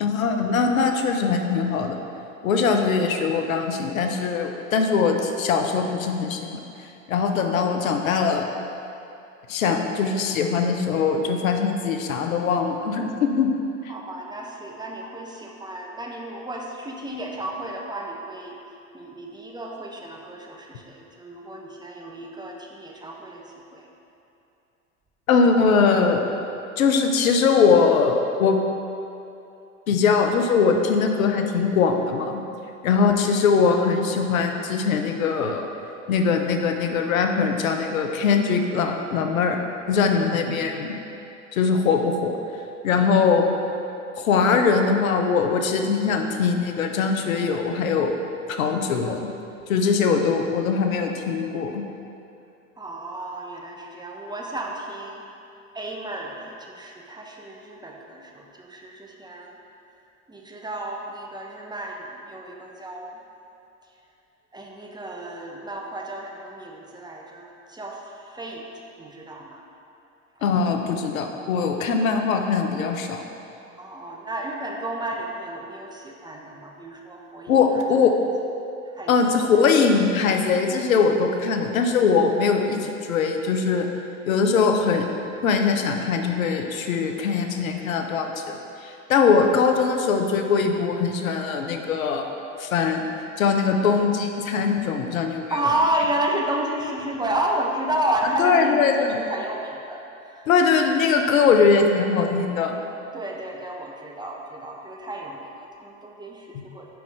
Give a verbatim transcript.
啊，那那确实还挺好的。我小时候也学过钢琴，但是但是我小时候不是很喜欢，然后等到我长大了，想就是喜欢的时候，就发现自己啥都忘了。好吧，那是，那你会喜欢？那你如果去听演唱会的话，你会，你你第一个会选的歌手是谁？就如果你现在有一个听演唱会的机会。呃，就是其实我我比较就是我听的歌还挺广的嘛，然后其实我很喜欢之前那个那个那个那个 rapper 叫那个 Kendrick Lam- Lamar，不知道你们那边就是火不火？然后华人的话，我我其实挺想听那个张学友还有陶喆，就这些我都我都还没有听过。哦，原来是这样。我想听 A 妹儿，就是他是日本歌手，就是之前你知道那个日漫有一个叫，哎，那个漫画叫什么名字来着？叫 Fate，你知道吗？呃，不知道，我看漫画看的比较少。哦，那日本动漫里会有你有喜欢的吗？比如说《火我影》啊，我呃，这海贼。火影、海贼这些我都看过，但是我没有一直追，就是有的时候很突然一下想看，就会去看一下之前看到多少集了。但我高中的时候追过一部我很喜欢的那个番，叫那个《东京喰种》，不知道你有没有？哦，原来是东京食尸鬼。哦，我知道啊，啊，他的那对对对个歌曲很有名的。对对，那个歌我觉得也挺好听的。对对对，我知道，知道，这个太有名了，东东京食尸鬼。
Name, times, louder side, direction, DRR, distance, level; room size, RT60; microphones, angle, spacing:
voice 1, 0.0-2.0 2.4-6.5 7.1-8.4 9.5-13.5 25.3-26.2 26.8-28.6 29.9-32.4 32.8-35.7 36.1-39.6 39.9-40.9 41.5-42.3 42.8-43.5 44.2-48.1 48.6-49.3 49.7-51.8 70.4-73.2 77.5-78.1 79.1-83.9 84.3-85.0 85.4-92.3 92.6-93.1 93.4-95.5 98.4-99.2 100.5-102.8 106.5-106.6, left 5 dB, 90° left, 4 dB, 0.6 m, -21 dB
voice 2, 13.9-18.6 18.9-23.8 52.8-55.2 55.7-59.6 60.3-63.2 64.5-68.6 69.0-69.6 73.6-77.5 78.9-79.3 79.7-79.8 87.2-87.4 95.5-100.5 103.1-106.9, right 1 dB, 10° right, -1 dB, 0.7 m, -31 dB
5.2 x 4.6 x 4.8 m, 2.7 s
hypercardioid pair, 75°, 40 cm